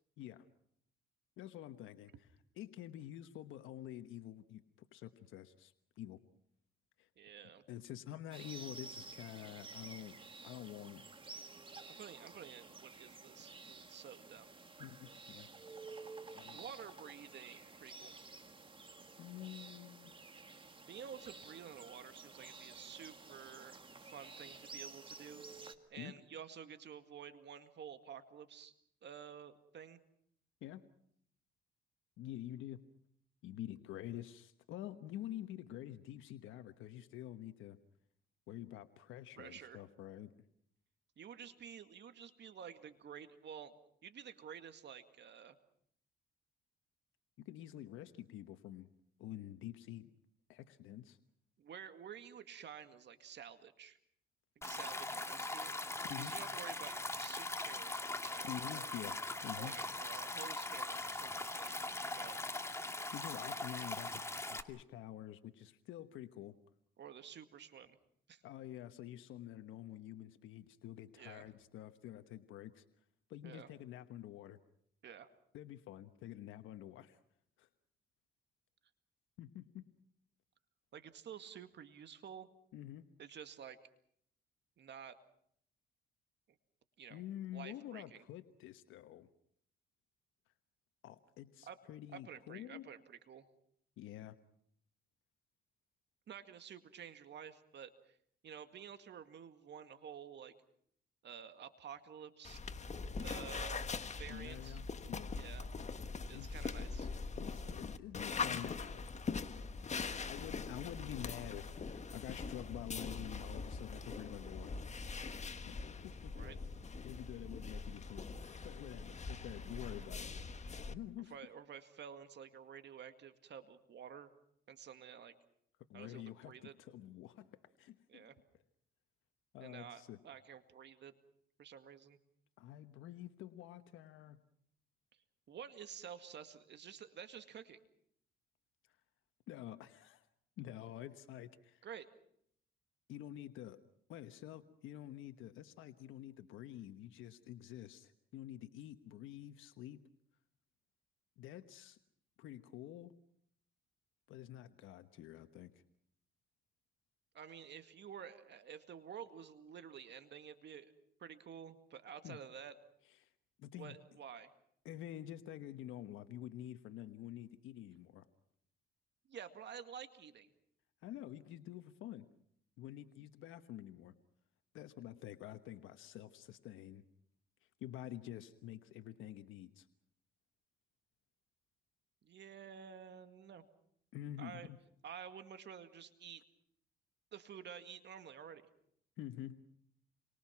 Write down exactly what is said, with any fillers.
Yeah, that's what I'm thinking. It can be useful, but only in evil u- circumstances. Evil. Yeah. And since I'm not evil, this is kind of I don't I don't want. I'm putting I'm putting in what is this soap down. Yeah. Water breathing, pretty cool. Mm. Being able to breathe underwater seems like it'd be a super fun thing to be able to do, and mm. you also get to avoid one whole apocalypse uh thing. Yeah. Yeah, you do. You be the greatest. Well, you wouldn't even be the greatest deep sea diver because you still need to worry about pressure, pressure and stuff, right? You would just be you would just be like the great. Well, you'd be the greatest. Like uh, you could easily rescue people from in deep sea accidents. Where where you would shine is like salvage. Like salvage. Mm-hmm. You don't have to worry about suit care. Mm-hmm. Yeah. Mm-hmm. You do Aquaman without fish powers, which is still pretty cool. Or the super swim. Oh yeah, so you swim at a normal human speed, still get tired yeah. and stuff, still gotta take breaks, but you can yeah. just take a nap underwater. Yeah, that'd be fun. Taking a nap underwater. Like it's still super useful. Mm-hmm. It's just like not, you know, mm, life breaking. Where would I put this though? Oh, it's I, pretty. I put it cool. pretty. I put it pretty cool. Yeah. Not gonna super change your life, but you know, being able to remove one whole like uh, apocalypse uh, variant, yeah, yeah it's kind of nice. I wouldn't. I wouldn't be mad if I got struck by lightning and all of a sudden I could bring underwater. Right. It'd be good. It wouldn't make any cool. But whatever. Okay, don't worry about it. or, if I, or if I fell into like a radioactive tub of water and suddenly I like I was able to breathe it. Tub of water. Yeah. And uh, now I, I can't breathe it for some reason. I breathe the water. What is self-sustenance? It's just that's just cooking. No, no, it's like great. You don't need to wait. Self. You don't need to. It's like you don't need to breathe. You just exist. You don't need to eat, breathe, sleep. That's pretty cool, but it's not God tier, I think. I mean, if you were, if the world was literally ending, it'd be pretty cool. But outside of that, but then, what? Why? I mean, just like you know, life, you would need for nothing. You wouldn't need to eat anymore. Yeah, but I like eating. I know. You can just do it for fun. You wouldn't need to use the bathroom anymore. That's what I think. When I think about self-sustain. Your body just makes everything it needs. Yeah, no. Mm-hmm. I I would much rather just eat the food I eat normally already. Mm-hmm.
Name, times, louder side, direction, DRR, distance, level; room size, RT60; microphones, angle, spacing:
voice 1, 1.4-2.3 2.6-6.2 7.0-7.1 7.7-10.2 10.4-11.1 14.8-15.5 16.3-16.6 19.2-20.1 26.0-26.1 30.6-30.8 32.2-32.8 33.4-37.8 38.5-40.3 47.4-48.9 49.2-50.1 50.5-51.2 56.1-56.3 58.4-59.8 63.1-64.2 64.5-66.5 68.4-72.8 73.3-74.6 75.5-77.2 77.6-77.7 79.4-79.8 82.7-83.1 87.1-89.3 91.0-92.9 94.0-94.3 104.3-105.4 106.3-106.8 107.4-109.2 110.3-114.8 115.7-116.3 117.0-120.3 120.9-121.3 125.9-127.5 127.8-128.3 129.5-130.2 132.6-134.4 139.5-140.3 140.6-141.8 143.1-143.8 144.1-150.0 151.4-152.0 152.4-153.1 154.3-155.8 162.2-162.4 163.2-163.3 163.6-164.0 164.8-168.2 171.0-172.3 172.8-174.1 174.7-177.0 177.8-179.9 184.1-184.8 189.2-189.6, left 12 dB, 90° left, 10 dB, 1.2 m, -48 dB
voice 2, 7.2-7.6 11.5-11.7 12.0-14.5 16.2-16.3 16.5-18.1 20.3-20.4 20.9-25.5 25.9-28.7 29.0-30.0 39.4-39.8 41.2-43.7 44.0-45.6 51.6-54.0 54.6-55.7 56.1-59.0 59.6-62.4 67.0-68.0 68.3-68.4 71.2-71.5 73.4-73.7 75.0-75.3 80.9-82.5 83.2-83.8 84.8-85.2 87.0-87.2 87.5-88.3 91.7-91.8 92.1-93.5 96.3-98.2 98.4-100.5 101.2-102.6 103.2-103.9 104.2-104.8 105.3-105.7 106.3-107.1 116.4-116.6 121.3-124.3 124.7-125.3 125.9-126.7 128.1-128.3 129.6-131.1 131.6-132.2 135.1-135.2 135.5-137.8 141.8-142.1 157.3-160.9 161.2-162.7 163.7-164.5 169.3-170.5 182.2-183.7 184.4-184.7 185.0-186.4 187.3-188.6, right 8 dB, 60° right, 9 dB, 2.1 m, -51 dB
sound 1, 8.3-25.8, right 3 dB, 25° right, 2.2 m, -53 dB
Stream, 54.6-64.6, left 2 dB, 15° left, 2.2 m, -41 dB
sound 2, 102.4-120.9, left 4 dB, 35° left, 1.5 m, -42 dB
29.5 x 23.5 x 6.0 m, 0.67 s
cardioid pair, 90°, 20 cm